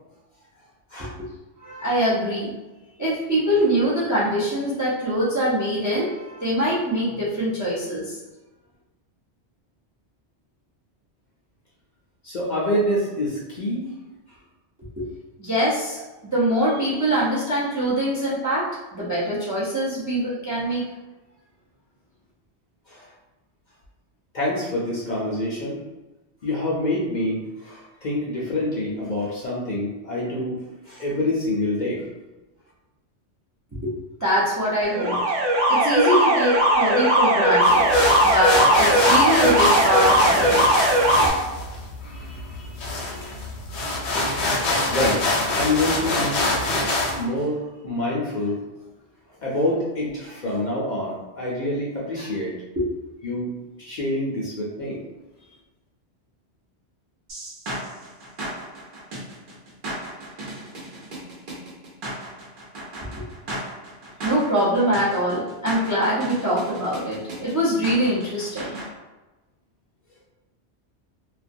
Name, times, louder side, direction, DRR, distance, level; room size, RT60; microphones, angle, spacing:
voice 1, 1.6-2.5 3.0-8.2 14.8-15.1 15.4-16.0 16.3-20.8 33.8-33.9 34.2-35.3 35.7-37.9 38.2-40.9 42.3-42.6 42.9-43.3 52.8-52.9 64.2-68.8, equal, 25° right, -8 dB, 0.4 m, -23 dB
voice 2, 12.2-13.9 14.3-14.4 22.9-23.1 24.3-25.8 26.4-32.1 44.9-45.2 45.6-46.4 47.1-48.6 49.4-52.6 53.2-53.5 53.8-55.0, left 1 dB, 55° left, -5 dB, 0.6 m, -26 dB
Alarm, 34.8-41.3, right 1 dB, 90° right, 0.9 m, -18 dB
sound 1, 37.6-47.2, left 2 dB, 80° left, 0.9 m, -25 dB
sound 2, 57.3-68.9, right 1 dB, 55° right, 0.8 m, -35 dB
2.3 x 2.1 x 2.5 m, 1.1 s
omnidirectional pair, 1.1 m